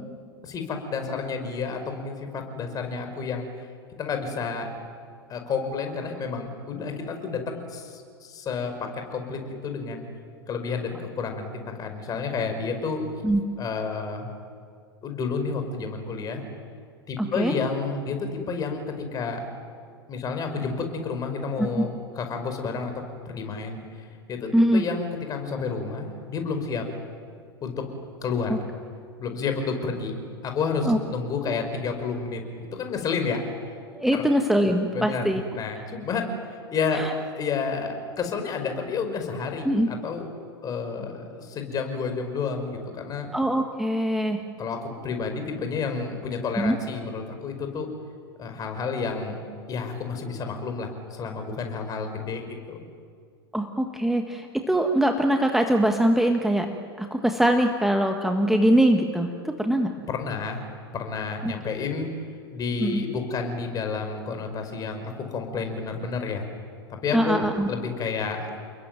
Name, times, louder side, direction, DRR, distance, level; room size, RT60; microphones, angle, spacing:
voice 1, 0.4-3.5 4.0-4.7 5.3-10.1 10.5-13.0 13.6-14.3 15.0-16.4 17.1-19.4 20.1-22.9 23.3-26.8 27.6-27.8 28.2-28.6 29.2-30.1 30.4-33.4 34.1-34.3 34.9-35.3 35.5-40.3 40.6-43.3 44.6-47.9 48.4-49.4 49.7-52.4 52.7-52.8 60.1-60.6 60.9-62.1 62.5-66.5 67.0-68.6, left 5 dB, 25° left, 6 dB, 5.3 m, -30 dB
voice 2, 17.2-17.5 21.6-21.9 24.5-24.8 28.5-28.6 30.8-31.0 34.0-35.4 36.9-37.1 39.7-39.9 43.3-44.4 46.6-46.8 53.5-56.7 57.0-59.9 61.4-61.5 62.8-63.0 67.1-67.7, right 1 dB, ahead, 4 dB, 1.7 m, -22 dB
29.5 x 21.5 x 9.3 m, 2.2 s
figure-of-eight pair, 95°, 14 cm